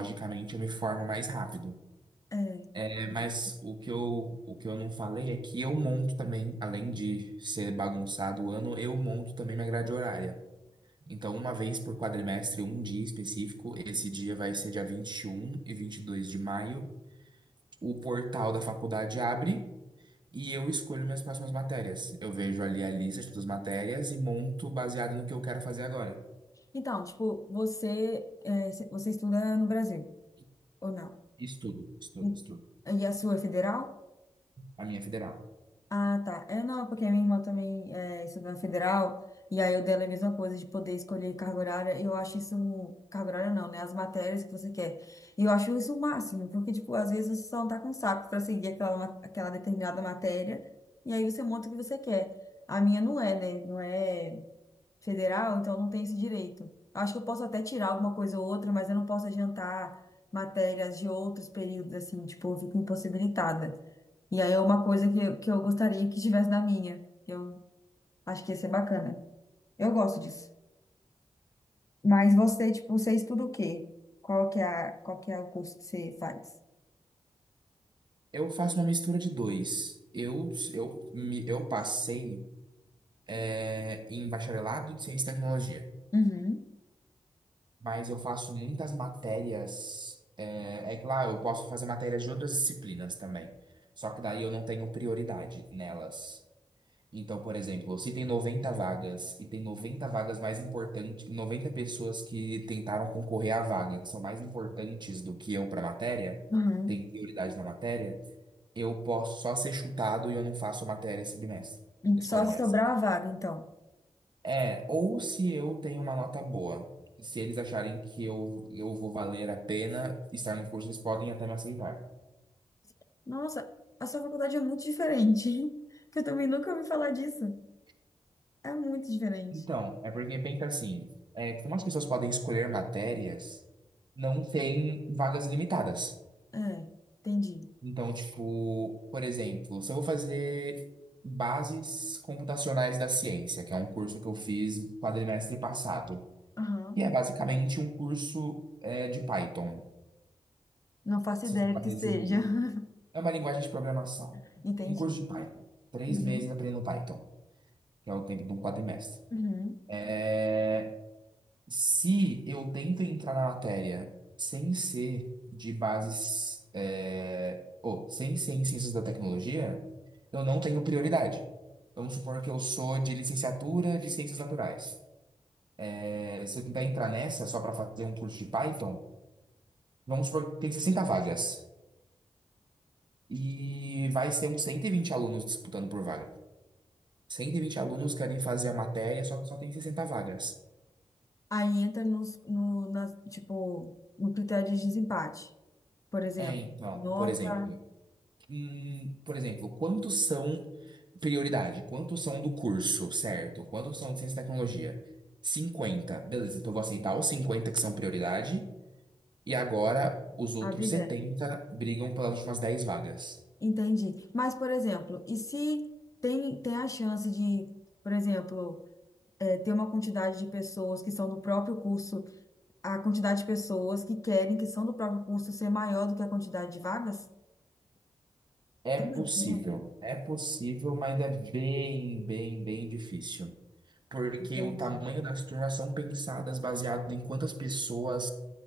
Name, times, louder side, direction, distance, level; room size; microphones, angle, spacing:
voice 1, 0.0-1.8 2.7-10.4 11.1-16.9 17.8-19.7 20.3-26.2 31.4-31.9 32.1-32.6 34.6-35.4 78.3-82.4 83.3-85.9 87.8-93.5 94.0-96.4 97.1-106.4 106.9-108.2 108.7-111.8 112.2-112.6 114.4-116.9 117.2-122.0 129.5-131.1 131.3-133.6 134.2-136.1 137.8-140.8 141.2-146.3 147.0-149.9 151.4-152.4 153.1-154.4 154.9-155.6 155.9-157.2 158.1-159.2 159.9-160.9 161.7-164.1 164.4-165.3 165.5-169.9 170.3-171.4 172.0-174.9 175.8-179.0 180.1-181.6 183.3-186.3 187.3-190.6 196.4-197.8 198.5-205.0 205.4-208.7 209.5-213.4 228.8-233.5 234.1-238.3, right 2 dB, 45° right, 1.2 m, -33 dB
voice 2, 2.3-2.7 26.7-30.1 30.8-31.2 32.2-32.5 32.9-33.9 35.9-39.2 39.5-50.7 51.0-52.4 52.7-54.5 55.0-56.7 56.9-60.0 60.3-63.8 64.3-67.6 68.3-69.2 69.8-70.5 72.0-73.9 74.2-76.4 86.1-86.7 106.5-106.9 112.0-113.7 123.3-123.7 124.0-125.8 126.1-127.6 128.6-129.7 136.5-136.9 137.2-137.7 146.6-147.0 151.1-152.9 154.6-155.2 156.1-156.5 159.3-159.8 191.5-195.5 196.1-197.7 210.6-211.2 213.6-215.9 216.2-217.7 218.0-218.8 219.4-222.3 222.8-227.3 229.0-229.6 234.4-235.0, left 2 dB, 30° left, 0.7 m, -31 dB
14.5 x 7.1 x 2.7 m
cardioid pair, 50°, 11 cm